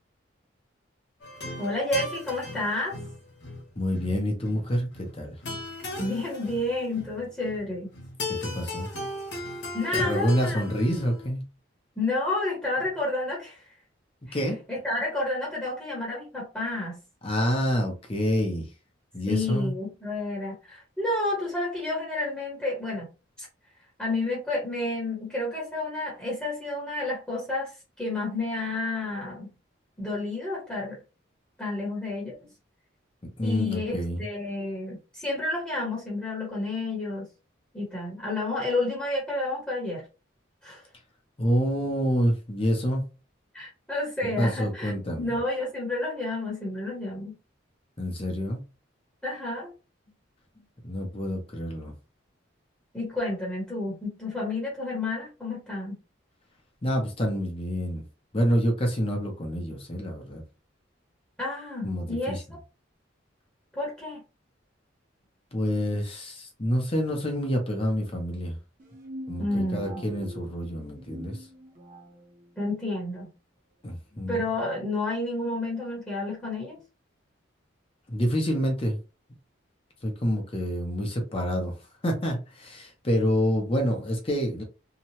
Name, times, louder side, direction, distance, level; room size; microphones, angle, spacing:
sound 1, 1.2-11.3, left 2 dB, 55° left, 1.0 m, -37 dB
voice 1, 1.6-3.0 6.0-7.9 9.7-10.6 12.0-13.7 14.3-14.4 14.7-17.0 19.3-23.1 23.4-23.5 24.0-29.5 30.0-31.0 31.6-32.3 33.4-37.3 37.7-40.1 40.6-40.8 43.5-47.4 49.2-49.7 52.9-56.0 61.4-62.6 63.7-64.2 69.4-70.0 72.6-73.3 74.3-76.8, left 2 dB, 5° left, 0.9 m, -30 dB
voice 2, 3.8-5.4 8.3-8.9 10.0-11.4 14.3-14.6 17.2-18.7 19.1-19.7 33.4-34.2 41.4-43.0 44.2-45.4 48.0-48.6 50.8-51.9 56.8-58.0 58.3-60.4 61.8-62.4 65.5-68.6 69.3-71.5 73.8-74.4 78.1-79.0 80.0-81.7 82.0-84.6, equal, 30° left, 0.6 m, -27 dB
sound 2, 68.8-72.2, equal, 40° right, 0.8 m, -43 dB
2.8 x 2.2 x 2.9 m
head